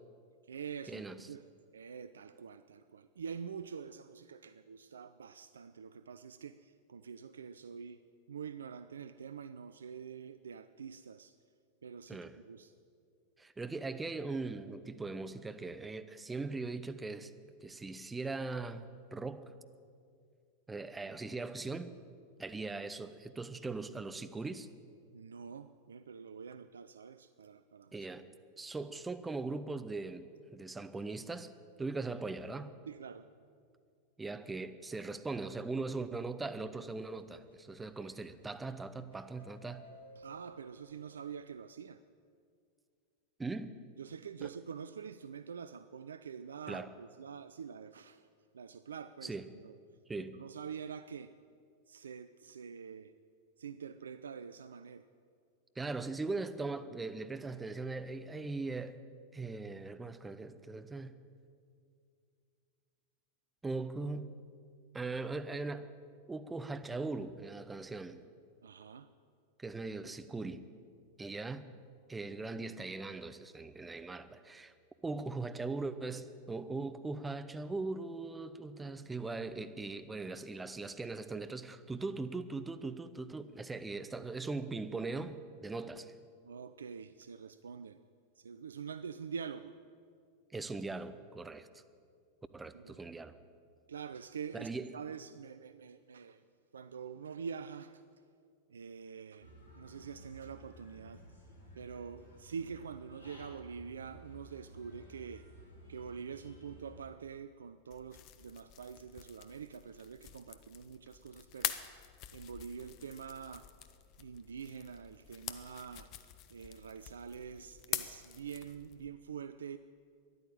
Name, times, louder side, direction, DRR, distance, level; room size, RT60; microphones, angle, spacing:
voice 1, 0.4-1.5 1.7-11.4 11.8-12.7 25.1-28.3 32.9-33.3 40.2-42.0 44.0-48.3 48.5-49.8 50.2-51.4 51.9-53.1 53.6-55.1 68.6-69.1 86.4-88.0 88.4-89.7 92.7-93.0 93.9-96.4 96.7-98.0 98.7-101.2 101.7-105.5 105.9-111.8 112.3-113.7 114.2-116.1 116.5-119.8, right 6 dB, 70° right, 12 dB, 0.4 m, -46 dB
voice 2, 13.4-17.3 17.6-19.4 20.7-21.9 22.4-24.7 27.9-28.2 28.6-30.3 30.5-31.5 31.8-32.7 34.2-39.8 43.4-43.7 44.4-44.5 46.7-46.9 49.2-49.5 50.1-50.3 55.8-59.0 59.3-61.1 63.6-64.3 64.9-65.9 66.3-68.2 69.6-70.6 71.2-71.7 72.1-74.7 75.0-85.4 85.6-86.1 90.5-91.7 92.5-93.3 94.5-94.9, right 3 dB, 10° right, 10 dB, 0.8 m, -40 dB
sound 1, 36.4-41.4, right 1 dB, 85° left, 1.4 m, -59 dB
Human voice / Bird, 99.4-107.1, equal, 65° left, 4.7 m, -55 dB
sound 2, 107.9-119.1, left 12 dB, 40° left, 0.8 m, -45 dB
13.5 x 11.0 x 8.8 m, 2.3 s
figure-of-eight pair, 90°, 0 cm